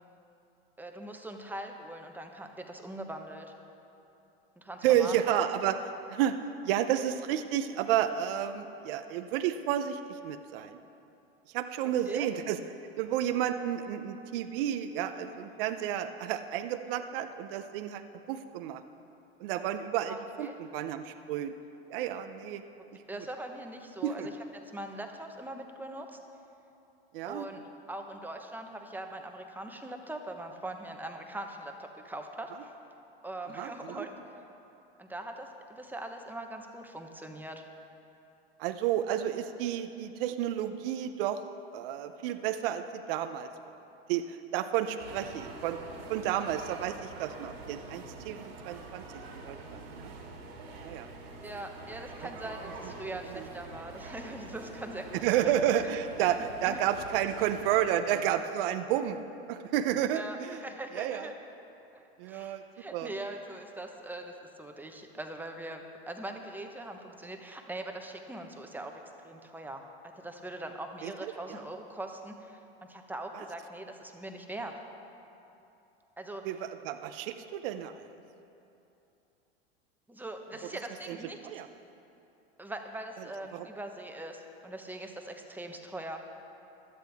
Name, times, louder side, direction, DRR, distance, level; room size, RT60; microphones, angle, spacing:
voice 1, 0.8-3.5 4.6-5.4 12.0-12.3 20.1-20.6 23.1-26.2 27.3-32.8 33.2-34.2 35.0-37.7 51.4-55.5 56.3-56.8 60.1-61.3 61.9-74.8 76.2-76.5 80.1-81.4 82.6-86.2, right 1 dB, 5° right, 4 dB, 1.0 m, -42 dB
voice 2, 4.8-5.8 6.1-6.3 6.6-10.8 11.5-12.6 13.0-18.0 18.3-18.8 19.4-21.5 21.9-22.6 24.0-24.3 27.1-27.4 33.6-34.0 38.6-41.4 41.7-43.5 44.1-45.8 46.1-49.0 49.4-50.1 50.8-51.1 55.2-59.2 59.5-60.6 60.9-61.3 62.2-62.6 62.9-63.1 71.0-71.3 76.4-78.1 81.1-81.2 81.4-81.7 83.5-83.7, right 10 dB, 60° right, 9 dB, 0.7 m, -31 dB
sound 1, 45.0-57.7, right 3 dB, 85° right, 2.4 m, -45 dB
16.0 x 12.0 x 3.5 m, 2.9 s
hypercardioid pair, 110°, 31 cm